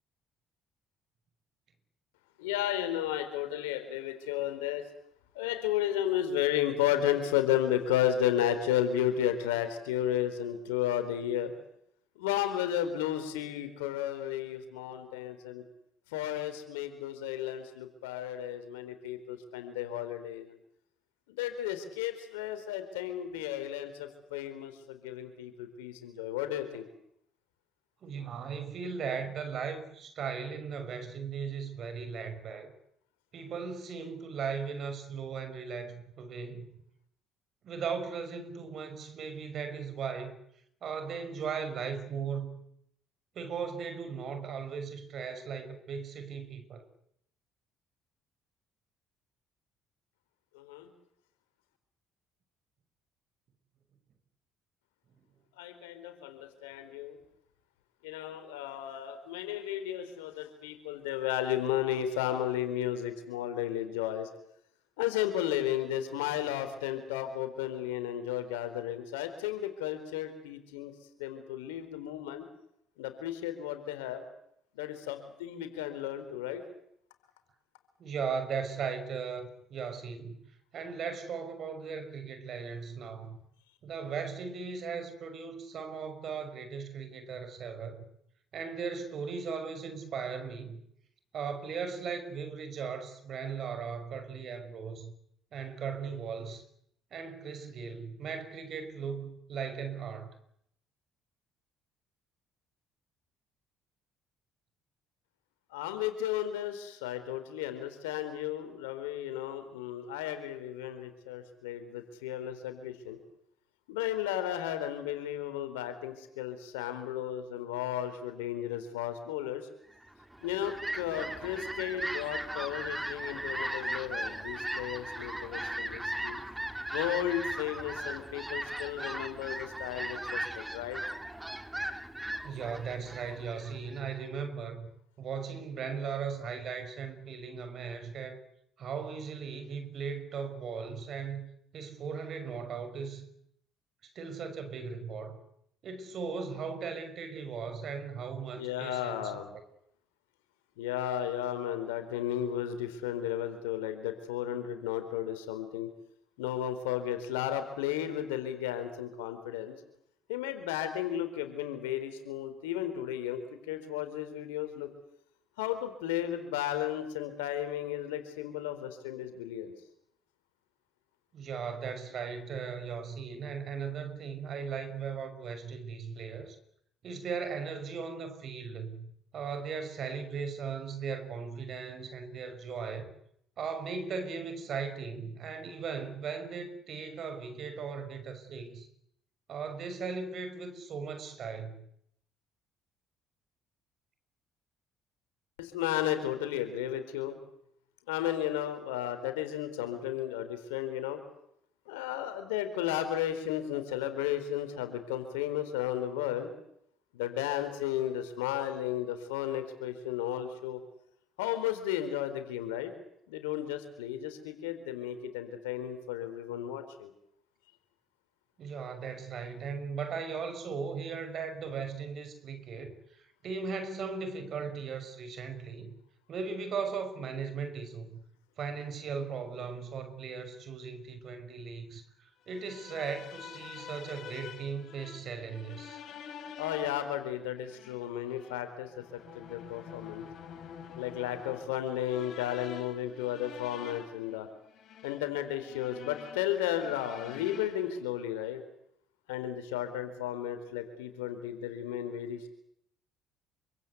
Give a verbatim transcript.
Yeah, you know, I totally agree with you on this. Uh, tourism is very important for them because the natural beauty attracts tourists and throughout the year. Warm weather, blue sea, coral reefs, mountains, and forests make those islands look paradise. Many people spend their holidays. That to escape stress, I think the islands are famous for giving people peace and joy. What do you think? Yeah, I feel that the lifestyle in the West Indies is very laid back. People seem to live in a slow and relaxed way without rushing too much. Maybe that is why uh, they enjoy life more because they do not always stress like a big city people. Uh-huh. I kind of understand you. You know, uh, many videos show that people they value money, family, music, small daily joys, and simple living. They smile often, talk openly, and enjoy gatherings. I think the culture teaches them to live the moment and appreciate what they have. That is something we can learn to, right? Yeah, that's right, uh, Yasin. And let's talk about their cricket legends now. The West Indies has produced some of the greatest cricketers ever, and their stories always inspire me. Uh, players like Viv Richards, Brian Lara, Curtly Ambrose, and Courtney Walsh, and Chris Gale made cricket look like an art. I'm with you on this. I totally understand you, Ravi. You know, mm, I agree. Vivian Richards played with fearless aggression. Brian Lara had unbelievable batting skills. Sam Rose and Walsh were dangerous fast bowlers. You know, uh, Chris Gayle brought power hitting into another level. These players made the West Indies world famous, and people still remember the style with respect, right? Yeah, that's right, Yasin. I remember watching Brian Lara's highlights and feeling amazed at how easily he played tough balls, and his four hundred not out is still such a big record. It shows how talented he was and how much patience he had. Yeah, yeah, yeah, man. That inning was different level too. Like that four hundred not out is something no one forgets. Lara played with elegance and confidence. He made batting look even very smooth. Even today, young crickets watch these videos. Look how to play with balance and timing is like symbol of West Indies brilliance. Yeah, that's right, uh, Yasin. And another thing I like about West Indies players is their energy on the field, uh, their celebrations, their confidence, and their joy uh, make the game exciting. And even when they take a wicket or hit a six, uh, they celebrate with so much style. Yes, man, I totally agree with you. I mean, you know, uh, that isn't something uh, different, you know. Uh, their collaborations and celebrations have become famous around the world. The dancing, the smiling, the fun expression all show how much they enjoy the game, right? They don't just play just cricket, they make it entertaining for everyone watching. Yeah, that's right. And but I also hear that the West Indies cricket team had some difficult years recently, maybe because of management issue, financial problems, or players choosing T twenty leagues. It is sad to see such a great team face challenges. Oh yeah, buddy, that is true. Many factors affected their performance, like lack of funding, talent moving to other formats, and uh, internet issues. But still, they're uh, rebuilding slowly, right? And in the short-run formats like T Twenty, they remain very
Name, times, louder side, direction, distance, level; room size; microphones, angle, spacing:
voice 1, 2.4-4.9 5.3-11.5 12.2-15.6 16.1-20.6 21.3-26.9 50.5-50.9 55.6-57.2 58.0-64.3 65.0-70.9 71.2-72.5 73.0-74.2 74.8-76.6 105.7-113.2 113.9-119.6 120.4-126.4 126.9-131.0 148.6-149.5 150.8-155.9 156.4-159.7 160.3-164.9 165.6-169.7 195.6-197.4 198.1-201.2 201.9-206.5 207.1-210.8 211.4-212.9 213.3-217.1 236.6-240.3 240.9-244.5 245.0-248.6 249.3-252.5, left 11 dB, 80° left, 4.2 m, -33 dB
voice 2, 28.0-32.7 33.3-36.7 37.6-40.4 40.8-42.6 43.3-46.8 78.0-80.4 80.7-83.4 83.8-88.0 88.5-90.8 91.3-95.1 95.5-96.6 97.1-100.3 132.4-134.9 135.2-138.4 138.8-141.5 141.7-143.2 144.1-145.4 145.8-149.6 171.3-176.6 177.0-183.1 183.6-188.9 189.5-191.9 218.6-225.9 226.3-228.2 228.6-236.0, right 6 dB, 55° right, 5.9 m, -38 dB
Fowl, 120.2-134.2, right 1 dB, 10° right, 3.3 m, -37 dB
sound 1, 232.5-248.0, left 8 dB, 60° left, 6.4 m, -48 dB
27.0 x 25.0 x 8.3 m
hypercardioid pair, 55°, 0 cm